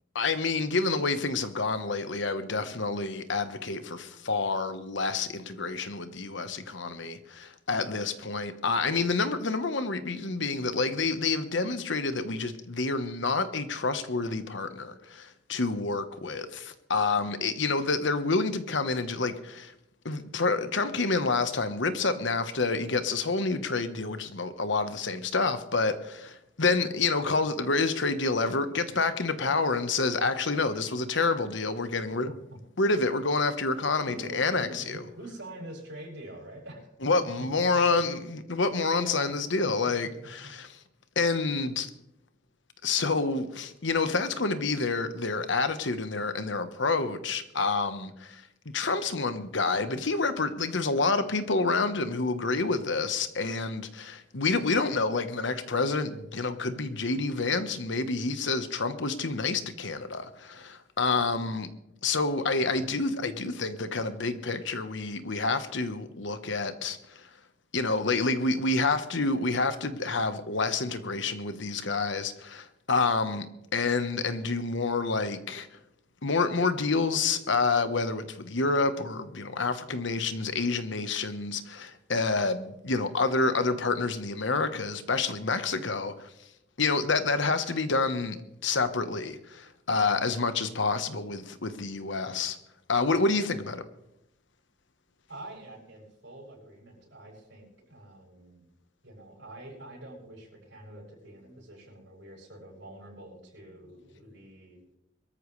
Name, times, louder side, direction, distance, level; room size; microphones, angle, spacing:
voice 1, 0.1-19.7 20.0-32.3 32.8-35.0 37.0-40.7 41.2-41.9 42.8-48.4 48.7-61.7 62.0-67.3 67.7-73.5 73.7-75.7 76.2-86.3 86.8-88.4 88.6-92.6 92.9-93.8, left 3 dB, 70° left, 1.2 m, -28 dB
voice 2, 34.1-36.9 37.9-38.2 38.9-39.4 39.7-39.8 40.4-40.5 62.6-62.8 95.3-98.7 99.0-104.8, right 1 dB, 70° right, 7.6 m, -45 dB
23.5 x 13.5 x 3.3 m
head